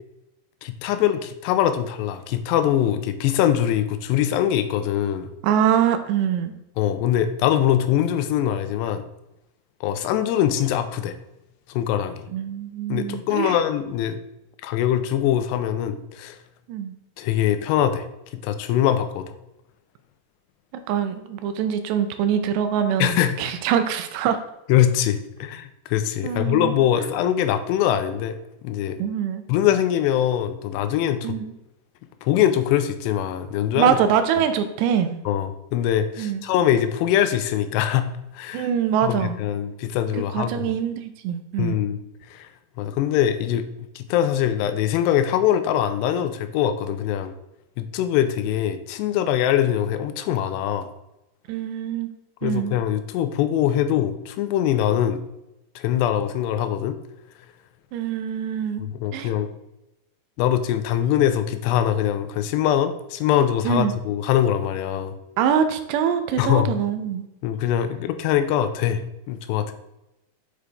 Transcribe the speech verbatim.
기타별 기타마다 좀 달라. 기타도 이렇게 비싼 줄이 있고 줄이 싼 게 있거든. 아, 음. 어, 근데 나도 물론 좋은 줄을 쓰는 건 알지만 어, 싼 줄은 진짜 아프대. 손가락이. 근데 음. 조금만 이제 가격을 주고 사면은 음. 되게 편하대. 기타 줄만 바꿔도. 약간 뭐든지 좀 돈이 들어가면 괜찮구나. 그렇지. 그렇지. 아, 물론 음. 뭐 싼 게 나쁜 건 아닌데 이제 음. 불른다 생기면 또 나중에는 좀 음. 보기엔 좀 그럴 수 있지만 연주하는 맞아, 나중엔 좋대. 어 근데 음. 처음에 이제 포기할 수 있으니까 음, 처음에 맞아. 약간 비싼 그 줄로 과정이 하고 힘들지. 음. 음 맞아. 근데 이제 기타는 사실 나, 내 생각에 학원을 따로 안 다녀도 될 것 같거든. 그냥 유튜브에 되게 친절하게 알려준 영상이 엄청 많아. 음. 그래서 음. 그냥 유튜브 보고 해도 충분히 나는 된다라고 생각을 하거든. 음. 어, 그냥 나도 지금 당근에서 기타 하나 그냥 한 십만 원? 십만 원 주고 음. 사가지고 하는 거란 말이야. 아, 진짜? 대단하다, 너. 음, 그냥 이렇게 하니까 돼. 음, 좋아, 돼.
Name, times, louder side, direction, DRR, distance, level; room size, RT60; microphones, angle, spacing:
voice 1, 0.6-5.3 6.8-9.0 9.8-11.2 11.7-12.3 12.9-14.2 14.6-16.4 17.2-18.0 18.4-19.3 23.0-23.4 24.7-28.4 28.6-29.0 29.5-31.4 32.2-34.0 35.3-38.1 38.3-38.7 39.0-40.5 41.6-42.0 42.3-42.5 42.8-43.7 44.0-47.3 47.8-50.9 52.4-55.2 55.8-57.0 58.8-59.5 60.4-65.1 66.4-66.7 67.4-69.0 69.3-69.7, left 10 dB, 85° left, 10 dB, 2.7 m, -22 dB
voice 2, 5.4-6.5 12.3-13.6 16.7-16.9 20.9-24.4 26.2-27.1 29.0-29.4 31.2-31.5 33.8-35.2 36.2-36.4 38.5-39.4 40.3-41.8 51.5-52.1 52.4-52.8 57.9-59.3 63.6-63.9 65.4-67.3, right 8 dB, 85° right, 9 dB, 2.8 m, -24 dB
8.1 x 4.9 x 3.4 m, 0.89 s
omnidirectional pair, 4.9 m